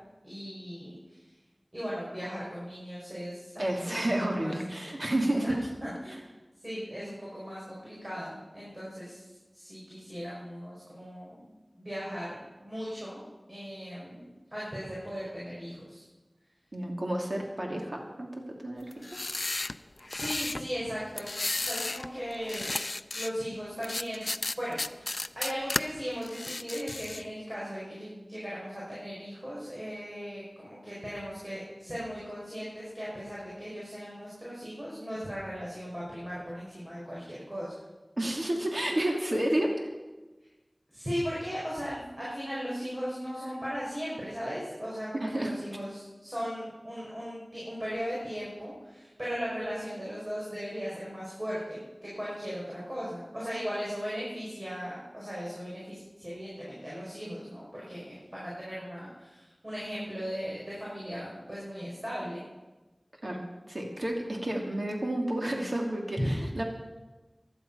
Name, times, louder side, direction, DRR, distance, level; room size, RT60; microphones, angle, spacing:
voice 1, 0.2-1.2 1.7-4.5 5.4-5.5 5.8-6.2 6.6-9.3 9.5-16.0 20.1-21.2 21.6-22.8 23.1-24.3 24.6-37.8 40.9-62.5 66.2-66.3, equal, 35° right, -7 dB, 5.5 m, -37 dB
voice 2, 3.6-5.6 16.7-18.3 18.6-18.9 19.2-19.3 38.2-39.9 45.2-45.5 63.2-66.6, right 1 dB, 65° right, 0 dB, 2.8 m, -30 dB
sound 1, 18.9-20.6 21.2-22.1 22.4-23.3 23.8-25.8 26.2-27.3, left 2 dB, 70° left, 0.4 m, -33 dB
16.0 x 11.5 x 5.6 m, 1.2 s
wide cardioid pair, 45°, 0 cm